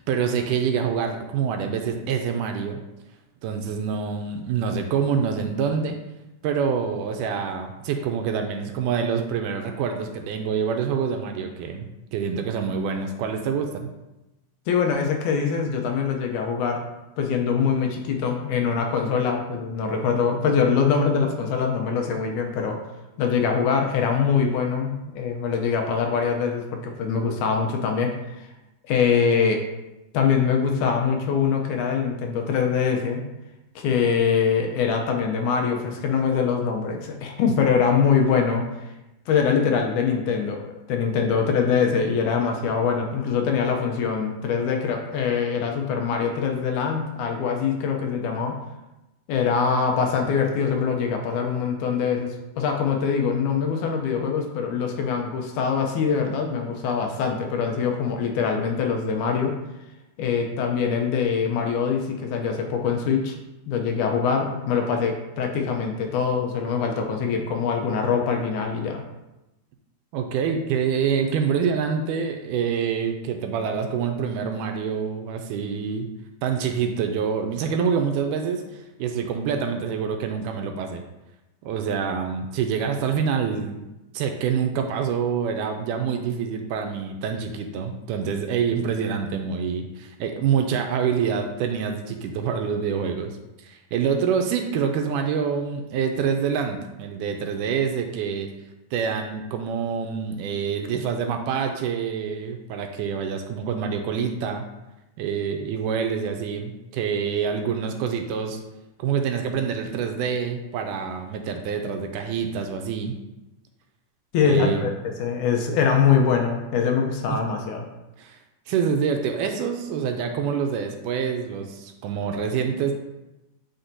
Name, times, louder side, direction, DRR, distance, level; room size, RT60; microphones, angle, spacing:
voice 1, 0.0-2.8 3.4-6.0 6.4-13.9 70.1-76.1 76.4-81.0 81.6-83.8 84.1-98.5 98.9-104.7 105.2-108.6 109.0-113.2 114.4-114.9 117.3-117.4 118.2-118.4 118.7-122.9, right 6 dB, 80° right, 5 dB, 2.0 m, -26 dB
voice 2, 14.7-16.8 17.2-22.8 23.2-28.1 28.4-28.5 28.9-29.6 30.1-33.2 33.8-38.9 39.3-48.6 49.3-59.6 60.2-63.4 63.7-69.0 114.3-114.9 115.2-117.8, left 6 dB, 75° left, 2 dB, 2.0 m, -23 dB
8.7 x 4.1 x 2.6 m, 0.98 s
omnidirectional pair, 3.8 m